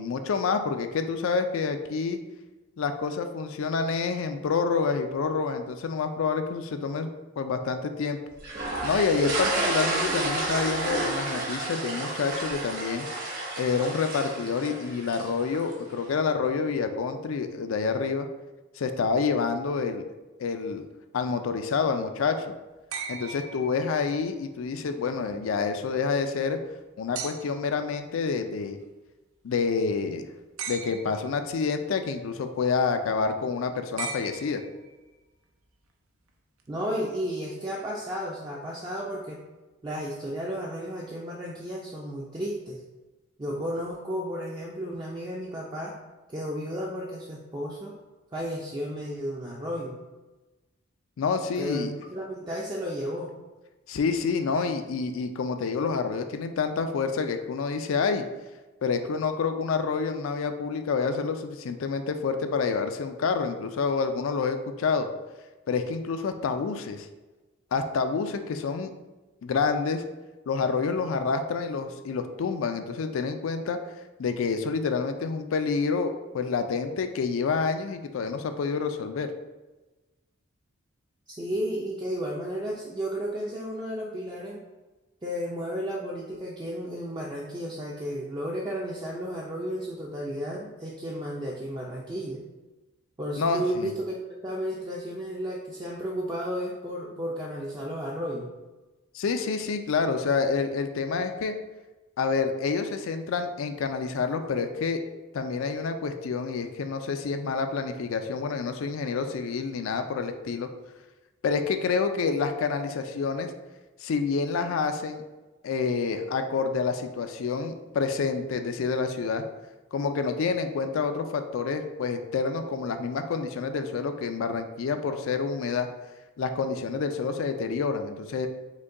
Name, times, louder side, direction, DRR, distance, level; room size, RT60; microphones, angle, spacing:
voice 1, 0.0-2.2 2.8-7.1 7.4-8.2 8.8-13.1 13.6-18.3 18.8-20.0 20.4-20.8 21.1-22.5 23.1-26.6 27.0-28.8 29.4-30.2 30.7-34.6 51.2-51.9 53.9-58.2 58.8-65.1 65.7-67.1 67.7-68.9 69.4-70.0 70.5-73.8 74.2-79.3 93.4-93.9 99.1-101.6 102.2-105.0 105.3-110.7 111.4-113.5 114.0-115.2 115.6-119.4 119.9-125.9 126.4-128.5, left 5 dB, 75° left, 8 dB, 0.4 m, -28 dB
toilet flush, 8.4-15.7, right 2 dB, 45° right, 0.9 m, -31 dB
sound 1, 22.9-24.3 27.1-27.8 30.6-31.4 34.0-35.0 36.6-36.7, right 5 dB, 90° right, 0.6 m, -38 dB
voice 2, 36.7-39.4 39.8-42.8 43.4-46.0 46.3-47.9 48.3-50.0 51.6-53.3 81.4-84.6 85.2-92.4 93.2-98.5, equal, 20° right, -4 dB, 0.4 m, -33 dB
5.1 x 2.2 x 3.6 m, 1.1 s
head